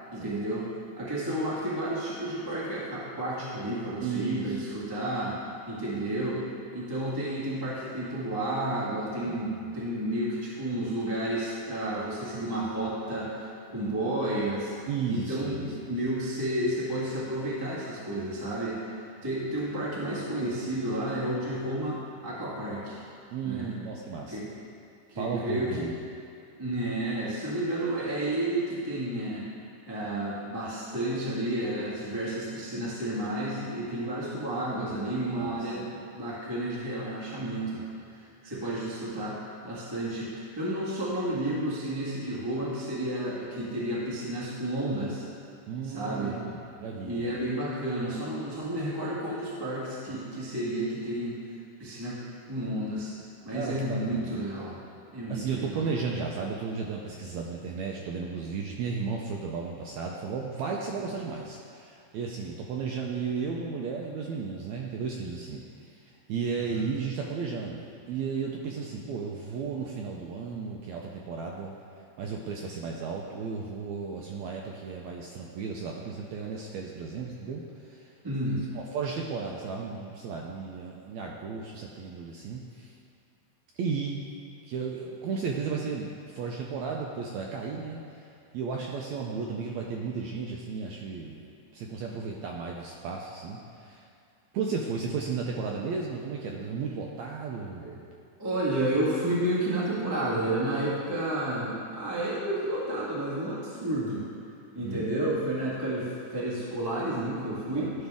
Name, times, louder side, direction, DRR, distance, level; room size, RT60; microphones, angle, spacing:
voice 1, 0.1-0.7 1.0-5.4 5.7-6.4 6.7-14.7 15.1-18.9 19.2-23.0 23.4-23.7 24.3-24.5 25.1-25.9 26.6-29.5 29.9-37.8 38.1-39.4 39.6-45.3 45.8-46.4 46.9-51.4 51.8-52.2 52.5-53.1 53.4-54.8 55.1-55.8 66.7-66.9 78.2-78.6 97.8-97.9 98.4-104.2 104.7-107.9, right 1 dB, 35° right, -7 dB, 0.3 m, -31 dB
voice 2, 4.0-4.6 9.3-9.7 14.9-15.7 23.3-24.4 25.2-26.0 35.3-35.6 45.7-47.4 53.5-54.4 55.3-71.7 72.2-78.1 78.7-82.9 83.8-84.2 84.6-91.4 91.7-94.1 94.5-98.0 104.8-105.1 107.7-107.9, right 5 dB, 85° right, -1 dB, 1.6 m, -34 dB
12.0 x 5.4 x 3.5 m, 2.5 s
omnidirectional pair, 3.6 m